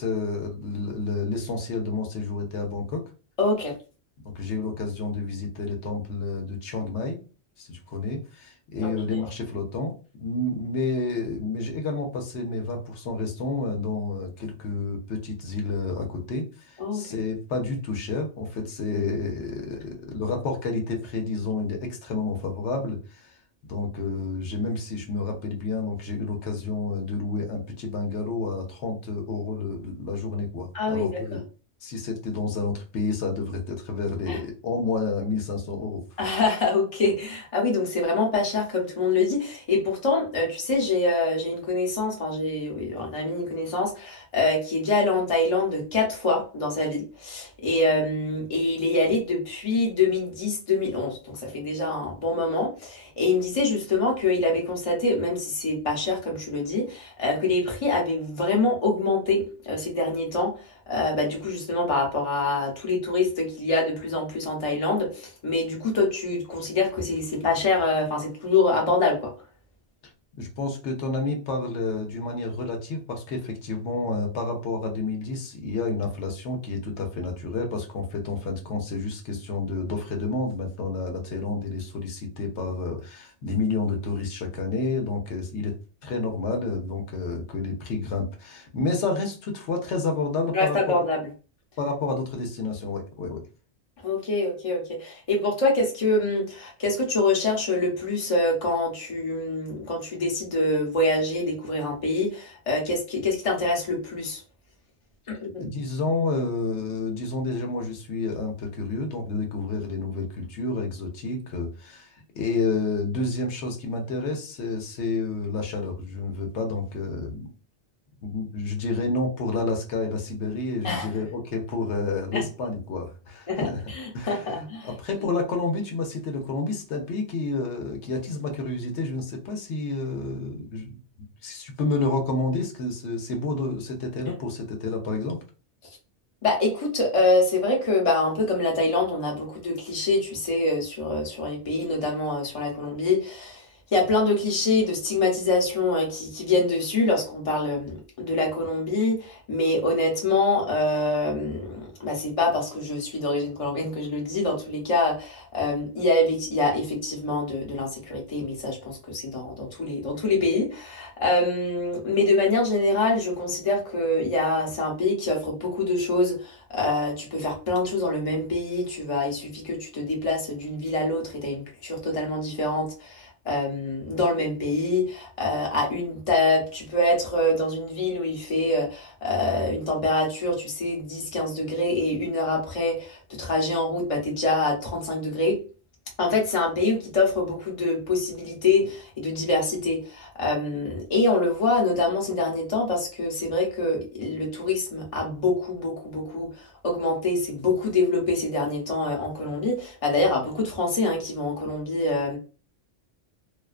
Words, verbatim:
euh, l- l'essentiel de mon séjour était à Bangkok. Ok. Donc j'ai eu l'occasion de visiter les temples de Chiang Mai, si tu connais, et euh, les Ok. marchés flottants. Mais, mais j'ai également passé mes vingt pour cent restants euh, dans euh, quelques petites îles euh, à côté. Ok. C'est pas du tout cher. En fait, c'est le rapport qualité-prix, disons, il est extrêmement favorable. Donc, euh, j'ai même si je me rappelle bien, donc j'ai eu l'occasion euh, de louer un petit bungalow à trente euros le- la journée, quoi. Ah oui, Alors que d'accord. si c'était dans un autre pays, ça devrait être vers les au moins mille cinq cents euros. Ah, ok. Ah oui, donc c'est vraiment pas cher comme tout le monde le dit. Et pourtant, euh, tu sais, j'ai euh, j'ai une connaissance, enfin j'ai oui, un ami, une connaissance, euh, qui est déjà allé en Thaïlande quatre fois dans sa vie. Et, euh, et il est allé depuis deux mille dix-deux mille onze. Donc ça fait déjà un bon moment. Et il me disait justement qu'il avait constaté, même si c'est pas cher comme tu le dis, euh, que les prix avaient vraiment augmenté euh, ces derniers temps. Euh, bah, du coup, justement, par rapport à tous les touristes qu'il y a de plus en plus en Thaïlande. Mais du coup, toi, tu considères que c'est c'est pas cher, euh, enfin, c'est toujours abordable, quoi. Je pense que ton ami parle euh, d'une manière relative parce qu'effectivement, euh, par rapport à deux mille dix, il y a une inflation qui est tout à fait naturelle parce qu'en fait, en fin de compte, c'est juste question de- d'offre et demande. Maintenant, la, la Thaïlande, elle est sollicitée par euh, des millions de touristes chaque année, donc euh, il est très normal euh, donc, euh, que les prix grimpent. Mais ça reste toutefois très abordable par Reste rapport, abordable. par rapport à d'autres destinations. Oui, oui, oui. Ok, ok, ok. Et pour toi, qu'est-ce que, hum, qu'est-ce que tu recherches le plus euh, quand tu, hum, quand tu décides de voyager, découvrir un pays? Euh, qu'est-ce qui, qu'est-ce qui t'intéresse le plus? Disons, euh, disons déjà, moi je suis un peu curieux donc de découvrir les nouvelles cultures exotiques. euh, Et euh, deuxième chose qui m'intéresse, c'est c'est, euh, la chaleur. Je ne veux pas donc, euh, je dirais non pour l'Alaska et la Sibérie et je dirais ok pour euh, l'Espagne, quoi. Après, pour la Colombie, tu m'as cité la Colombie, c'est un pays qui, euh, qui attise ma curiosité. Je ne sais pas si, euh, je- si tu peux me le recommander, est-ce que c'est c'est beau de, cet été-là pour cet été-là, par exemple? Bah écoute, euh, c'est vrai que bah, un peu comme la Thaïlande, on a beaucoup de clichés, tu sais, euh, sur, euh, sur les pays, notamment euh, sur la Colombie. Il y a plein de clichés, de stigmatisation euh, qui, qui viennent dessus lorsqu'on parle euh, de la Colombie, mais honnêtement, euh, bah, c'est pas parce que je suis d'origine colombienne que je le dis. Dans tous les cas, euh, il y a, effecti- il y a effectivement de, de l'insécurité, mais ça, je pense que c'est dans, dans tous les, dans tous les pays. Euh, mais de manière générale, je considère que il y a, c'est un pays qui offre beaucoup de choses. Euh, tu peux faire plein de choses dans le même pays. Tu vas, il suffit que tu te déplaces d'une ville à l'autre et tu as une culture totalement différente euh, dans le même pays. Euh, à une, t'as- tu peux être euh, dans une ville où il fait euh, euh, une température, tu sais, dix quinze degrés et une heure après de trajet en route, bah, t'es déjà à trente-cinq degrés. En fait, c'est un pays qui t'offre beaucoup de possibilités et de diversité. Euh, et on le voit notamment ces derniers temps parce que c'est vrai que le tourisme a beaucoup, beaucoup, beaucoup augmenté, s'est beaucoup développé ces derniers temps euh, en Colombie. Bah, d'ailleurs, il y a beaucoup de Français hein, qui vont en Colombie euh,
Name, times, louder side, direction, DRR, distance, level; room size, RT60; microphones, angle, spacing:
voice 1, 0.0-3.0 4.2-7.2 7.6-9.9 10.2-23.3 23.6-31.4 31.8-36.0 70.4-85.8 86.0-91.0 91.8-93.4 105.6-117.5 118.2-131.0 131.4-135.4, left 3 dB, 85° left, 3 dB, 0.9 m, -29 dB
voice 2, 3.4-3.8 8.8-9.2 16.8-17.0 30.7-31.2 34.3-34.4 36.2-69.3 90.5-91.2 94.0-104.4 105.3-105.7 120.8-121.1 122.3-122.4 123.5-123.7 123.9-124.9 134.2-134.3 136.4-143.6 143.9-185.6 186.2-202.4, left 2 dB, 35° left, 0 dB, 0.7 m, -25 dB
2.4 x 2.2 x 2.3 m, 0.35 s
omnidirectional pair, 1.1 m